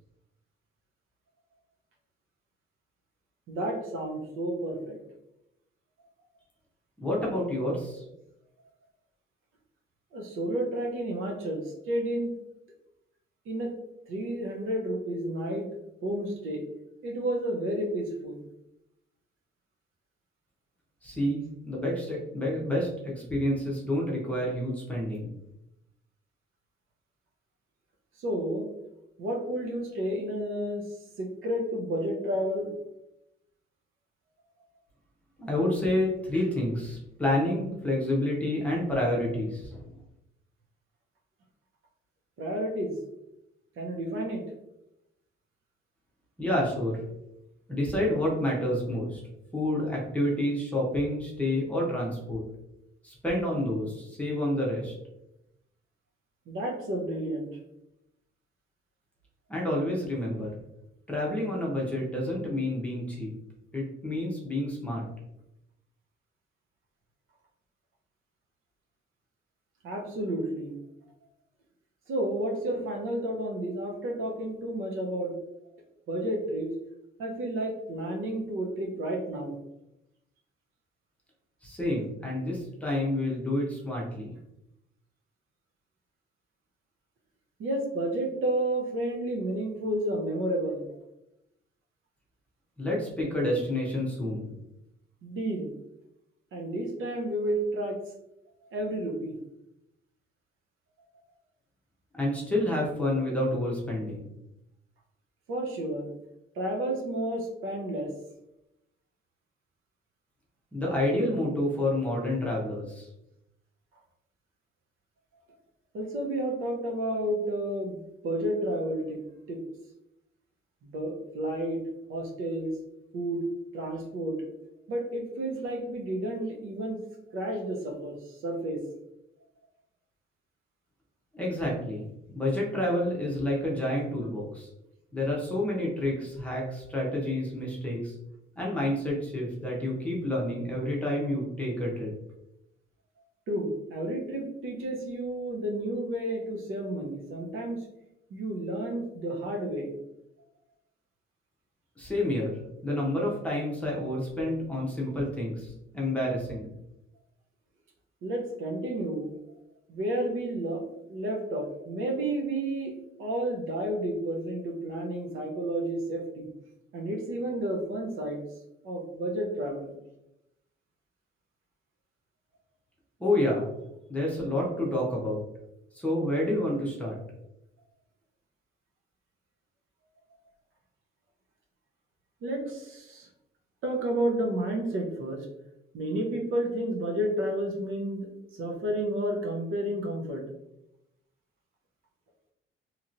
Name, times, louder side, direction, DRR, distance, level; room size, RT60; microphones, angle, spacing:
voice 1, 3.5-5.0 10.1-12.3 13.5-13.7 14.1-15.7 16.0-16.6 17.0-18.4 28.2-28.7 29.2-30.9 31.2-32.7 42.4-43.0 43.8-44.4 56.5-57.5 69.8-70.7 72.1-75.3 76.1-76.7 77.2-79.5 87.6-90.9 95.2-95.7 96.5-98.0 98.7-99.4 105.5-106.1 106.6-108.1 115.9-119.2 119.5-119.6 120.8-121.8 122.1-122.7 123.1-123.4 123.7-124.3 124.9-127.0 127.3-128.8 143.5-147.8 148.3-149.9 158.2-159.3 159.9-162.9 163.2-166.5 166.9-168.4 168.8-169.9 182.4-183.3 183.8-185.5 185.9-188.3 188.5-190.4, right 1 dB, 80° right, 1 dB, 0.8 m, -31 dB
voice 2, 7.0-8.0 21.0-25.3 35.4-39.9 46.4-47.0 47.7-49.2 49.5-52.4 53.0-55.0 59.5-60.5 61.1-63.3 63.7-65.1 81.6-84.3 92.8-94.5 102.1-104.3 110.7-113.1 131.3-132.1 132.3-134.7 135.1-138.1 138.6-142.1 152.0-156.7 173.2-173.7 174.1-175.4 175.9-177.2, left 1 dB, 5° left, -4 dB, 0.8 m, -29 dB
2.9 x 2.9 x 2.6 m, 0.86 s
cardioid pair, 145°, 21 cm